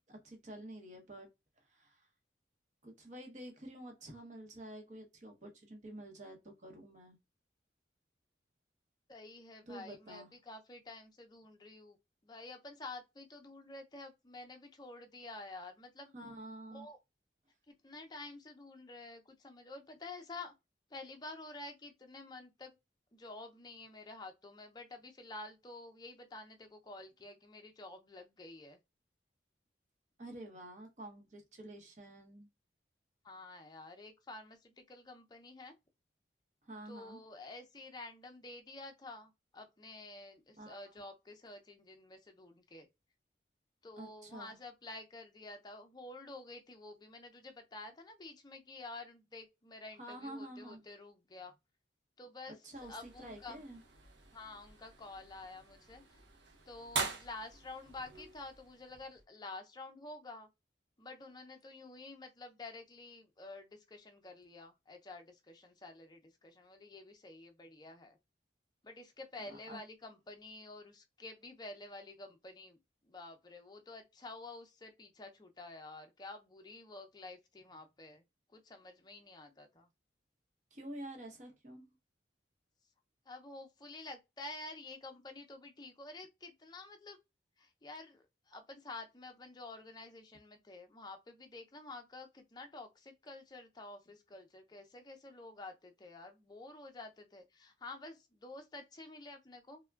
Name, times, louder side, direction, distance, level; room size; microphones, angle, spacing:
voice 1, 0.1-1.3 1.6-2.1 2.8-7.2 9.7-10.3 16.1-16.9 30.2-32.5 36.6-37.2 40.6-40.9 43.9-44.6 50.0-50.8 52.5-53.8 69.4-69.8 80.7-82.0, right 1 dB, 45° right, 0.9 m, -49 dB
voice 2, 9.1-12.0 12.2-16.1 16.7-17.0 17.7-20.5 20.9-22.8 23.1-28.8 33.2-35.7 36.9-42.9 43.8-51.5 52.2-52.6 52.9-53.6 54.3-56.0 56.7-60.5 61.0-68.2 68.8-72.8 73.0-78.2 78.5-79.9 83.3-87.2 87.6-99.8, left 2 dB, 25° left, 0.5 m, -50 dB
sound 1, 52.7-59.2, right 5 dB, 80° right, 0.6 m, -44 dB
3.4 x 2.1 x 2.3 m
head